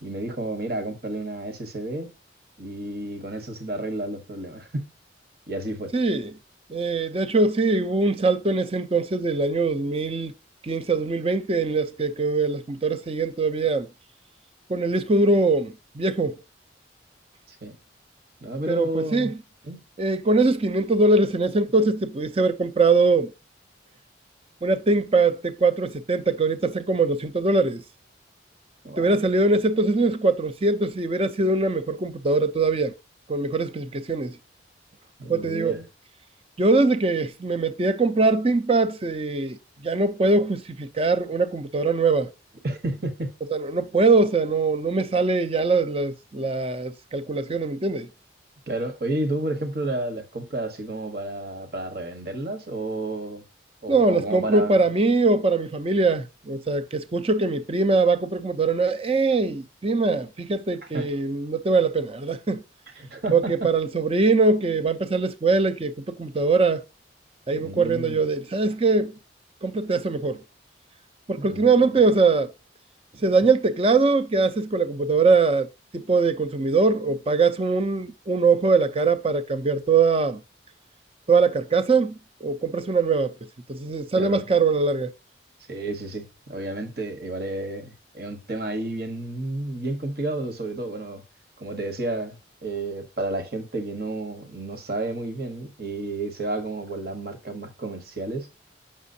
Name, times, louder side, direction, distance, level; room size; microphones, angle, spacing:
voice 1, 0.0-2.1 2.6-4.9 5.5-5.9 17.5-17.7 18.4-19.3 19.6-19.8 28.8-29.3 35.2-35.8 42.6-43.3 48.7-53.4 53.8-54.8 60.9-61.1 63.0-63.7 67.5-68.2 71.4-72.0 84.2-84.5 85.7-91.2 91.6-92.4 92.6-98.5, right 2 dB, 55° right, 1.3 m, -31 dB
voice 2, 5.9-6.3 6.7-10.3 10.6-13.9 14.7-16.4 18.7-19.3 20.0-23.3 24.6-27.8 29.0-32.9 33.3-34.3 35.3-35.8 36.6-39.6 39.8-42.3 43.5-48.1 53.9-62.6 63.3-66.8 67.5-69.1 69.6-70.4 71.3-72.5 73.2-75.7 75.9-80.4 81.3-83.3 83.7-85.1, right 3 dB, 30° right, 0.5 m, -22 dB
7.3 x 6.0 x 2.7 m
head